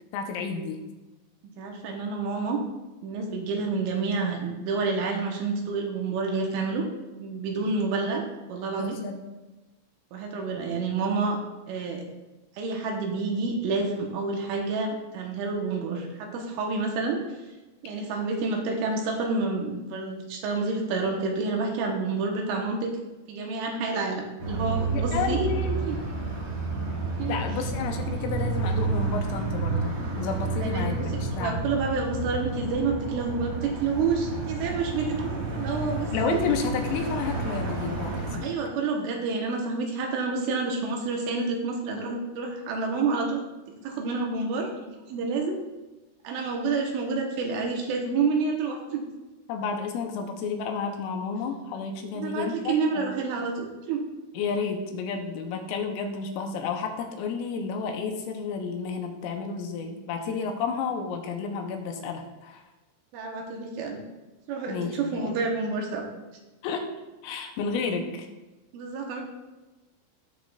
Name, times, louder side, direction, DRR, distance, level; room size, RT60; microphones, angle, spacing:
voice 1, 0.1-0.9 8.8-9.2 24.9-25.8 27.3-31.6 36.1-38.5 49.5-53.1 54.4-62.6 64.7-65.4 66.6-66.9 67.2-68.3, left 5 dB, 85° left, 4 dB, 3.5 m, -31 dB
voice 2, 1.6-2.6 3.0-6.8 7.2-8.2 8.5-9.0 10.1-11.4 11.7-12.0 12.6-17.2 17.8-22.9 23.3-25.5 25.9-26.0 27.2-27.4 30.6-31.0 31.4-36.5 38.3-43.4 43.8-44.7 45.1-45.5 46.3-49.0 52.2-54.0 63.1-64.0 64.5-66.1 68.7-69.2, right 4 dB, 75° right, 0 dB, 3.5 m, -29 dB
sound 1, 24.4-38.3, right 3 dB, 60° right, 1.4 m, -30 dB
16.5 x 6.7 x 2.5 m, 1.1 s
omnidirectional pair, 5.9 m